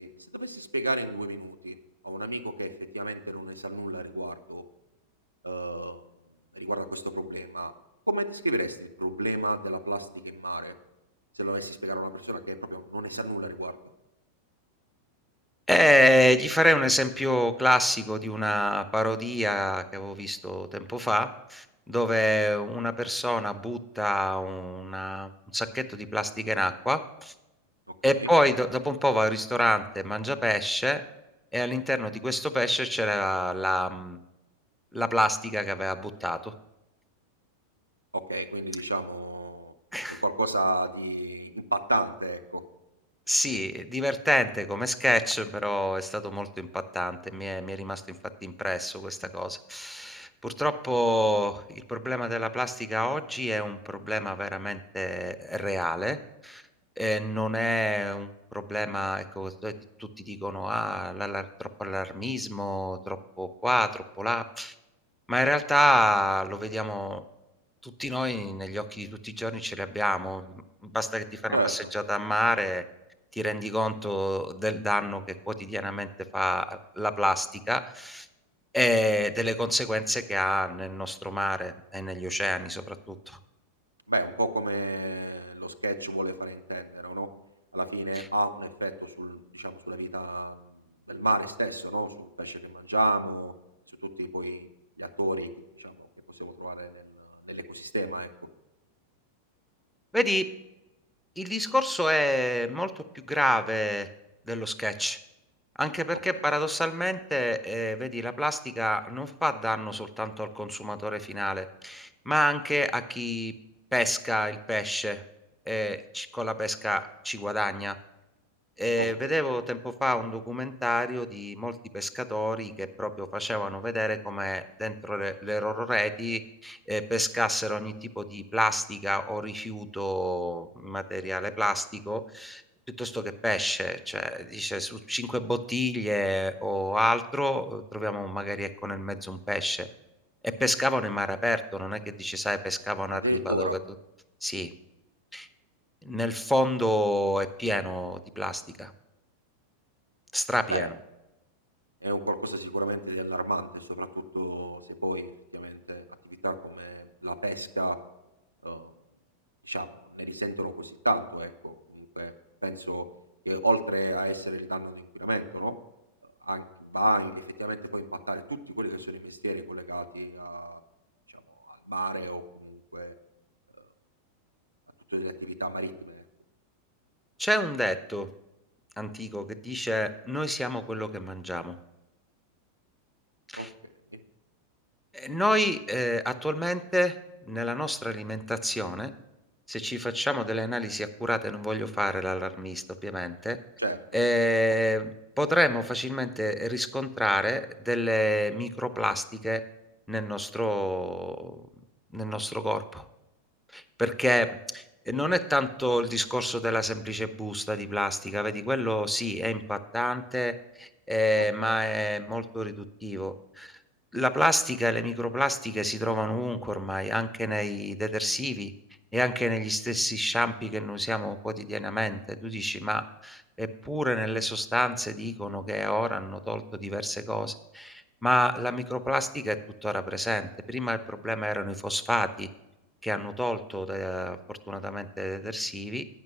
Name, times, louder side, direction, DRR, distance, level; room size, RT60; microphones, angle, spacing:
voice 1, 0.0-1.8 2.0-4.6 5.4-6.0 6.5-7.7 8.1-10.7 11.3-13.8 27.9-28.3 38.1-39.7 40.2-42.6 71.5-71.8 84.1-87.3 87.7-90.8 91.1-93.5 94.0-94.7 95.0-95.5 95.8-98.3 119.0-119.3 143.1-143.8 150.7-150.9 152.0-158.0 158.6-158.9 159.6-162.3 162.6-163.1 163.5-165.8 166.4-170.8 171.7-173.1 175.1-176.2 183.6-183.7 184.1-184.2 193.8-194.0 211.4-211.5, right 1 dB, 85° right, 8 dB, 0.4 m, -31 dB
voice 2, 15.7-27.3 28.0-31.0 31.5-34.2 34.9-36.5 39.9-40.2 43.3-48.0 48.4-56.2 56.4-56.6 57.0-59.7 60.0-64.7 65.3-67.2 67.8-72.8 73.3-78.3 78.7-83.4 88.2-88.3 100.1-100.5 101.4-104.1 104.5-105.2 105.8-113.6 113.9-115.2 115.7-118.0 118.8-132.6 133.0-139.9 140.4-143.8 144.4-144.7 145.3-145.5 146.0-148.9 150.3-150.9 177.4-178.3 179.0-181.8 183.5-183.7 185.1-187.2 187.5-189.1 189.7-193.6 194.1-199.6 200.1-201.6 202.1-203.0 203.7-213.7 214.1-218.7 219.1-232.5 233.0-236.1, equal, ahead, 8 dB, 0.5 m, -28 dB
9.2 x 5.9 x 5.4 m, 0.94 s
figure-of-eight pair, 90°, 0 cm